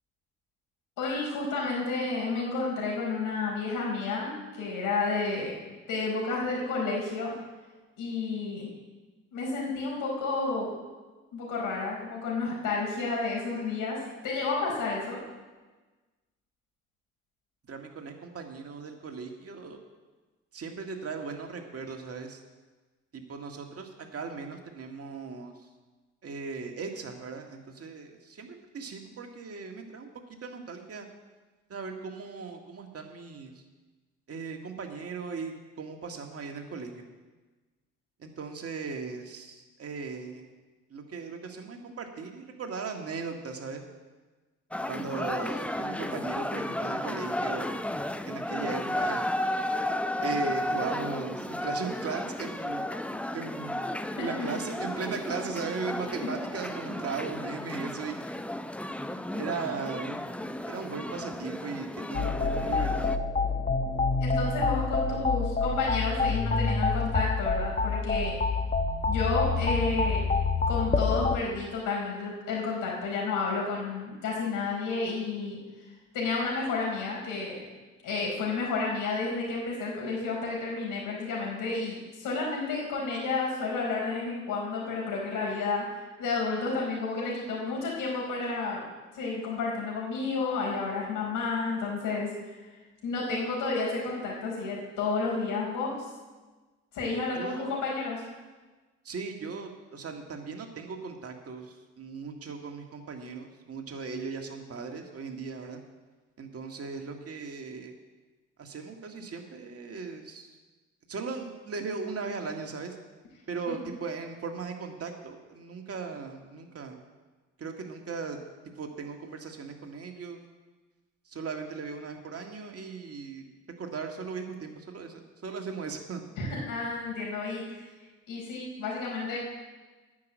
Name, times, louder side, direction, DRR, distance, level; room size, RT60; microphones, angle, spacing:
voice 1, 1.0-5.6 5.9-7.3 8.0-8.7 9.3-10.7 11.3-15.2 54.2-54.5 64.2-68.3 69.1-70.2 70.7-75.6 76.1-77.6 78.0-88.8 89.1-92.3 93.0-96.0 96.9-98.2 113.7-113.8 126.4-127.9 128.3-129.4, left 3 dB, 65° left, -3 dB, 4.5 m, -31 dB
voice 2, 17.7-19.8 20.5-22.4 23.1-25.5 26.2-28.5 28.7-30.1 30.4-31.1 31.7-33.5 34.3-37.1 38.2-40.5 40.9-43.8 44.9-47.8 48.2-49.2 50.2-52.9 53.3-58.2 59.4-60.2 60.7-63.2 97.3-97.7 99.0-105.8 106.4-108.0 108.6-110.5 111.1-113.0 113.5-117.0 117.6-118.4 118.8-120.4 121.3-123.5 123.8-126.2, right 5 dB, 45° right, 3 dB, 1.9 m, -38 dB
sound 1, 44.7-63.2, left 1 dB, 5° left, 0.6 m, -33 dB
sound 2, 62.1-71.4, left 4 dB, 25° left, 1.1 m, -27 dB
9.5 x 6.5 x 8.7 m, 1.3 s
hypercardioid pair, 50°, 34 cm